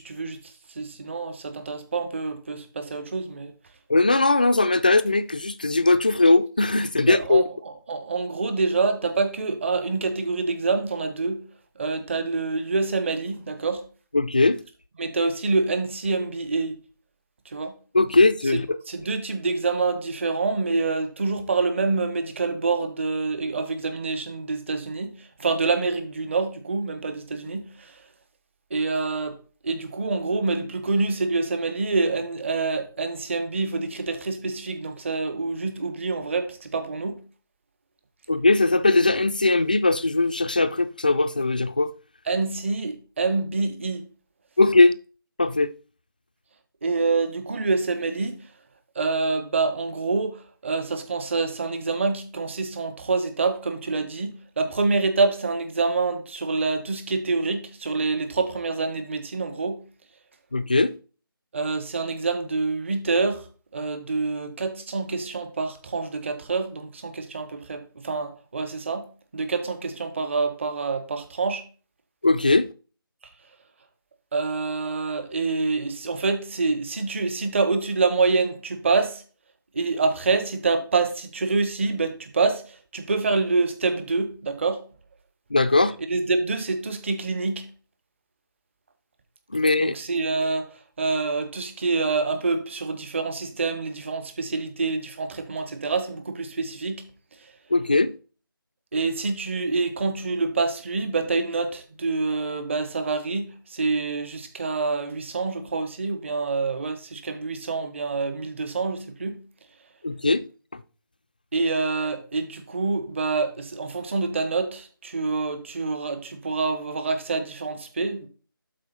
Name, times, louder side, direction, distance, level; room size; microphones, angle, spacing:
voice 1, 0.0-3.5 7.0-11.4 11.8-13.8 15.0-16.8 17.4-17.7 18.9-28.0 28.7-29.3 29.6-37.2 42.2-44.0 46.8-48.5 48.9-59.8 61.5-63.5 63.7-69.1 69.3-71.6 74.3-79.2 79.7-84.8 86.1-87.7 89.8-97.0 97.4-97.5 98.9-109.4 111.5-118.3, right 3 dB, 30° right, 1.2 m, -26 dB
voice 2, 3.9-7.4 14.1-14.6 17.9-18.6 38.3-41.9 44.6-44.9 45.4-45.7 60.5-60.9 72.2-72.7 85.5-86.0 89.5-89.9 97.7-98.2 110.0-110.4, left 2 dB, 20° left, 0.3 m, -19 dB
11.5 x 4.4 x 4.1 m
figure-of-eight pair, 165°, 12 cm